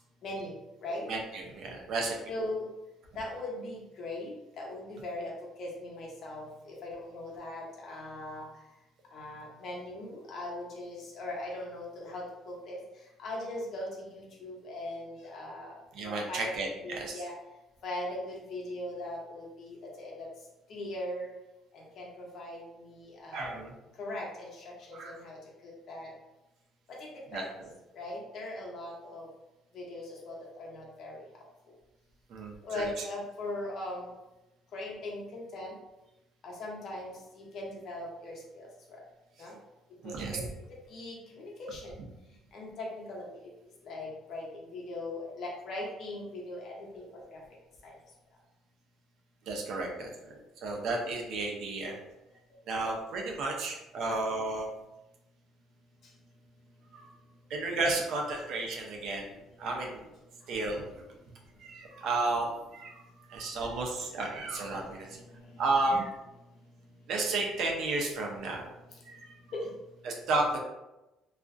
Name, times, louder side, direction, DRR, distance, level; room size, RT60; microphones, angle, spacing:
voice 1, 0.2-0.5 0.8-1.1 2.3-2.6 3.1-5.3 5.6-8.5 9.1-12.8 13.2-15.7 16.0-16.5 16.8-17.3 17.8-20.3 20.7-21.3 21.7-23.6 24.0-25.4 25.9-26.1 27.0-27.5 27.9-29.3 29.7-31.2 32.6-34.1 34.7-35.7 36.4-38.7 39.4-39.5 40.0-40.5 40.9-41.9 42.5-43.2 43.8-44.5 44.7-47.4 47.8-47.9 64.6-64.7 65.4-65.6 69.5-69.7, left 1 dB, 55° left, -3 dB, 0.7 m, -39 dB
voice 2, 1.1-2.1 15.9-17.2 23.3-23.7 24.9-25.1 27.3-27.7 32.3-33.0 40.0-40.4 49.5-50.3 50.6-51.9 52.7-54.7 56.9-57.0 57.5-59.3 59.6-60.0 60.5-60.8 61.6-63.0 63.3-65.1 65.6-66.0 67.1-68.7 69.1-69.4 70.0-70.6, right 2 dB, 70° right, 0 dB, 0.5 m, -32 dB
2.4 x 2.0 x 2.5 m, 0.97 s
cardioid pair, 100°, 0 cm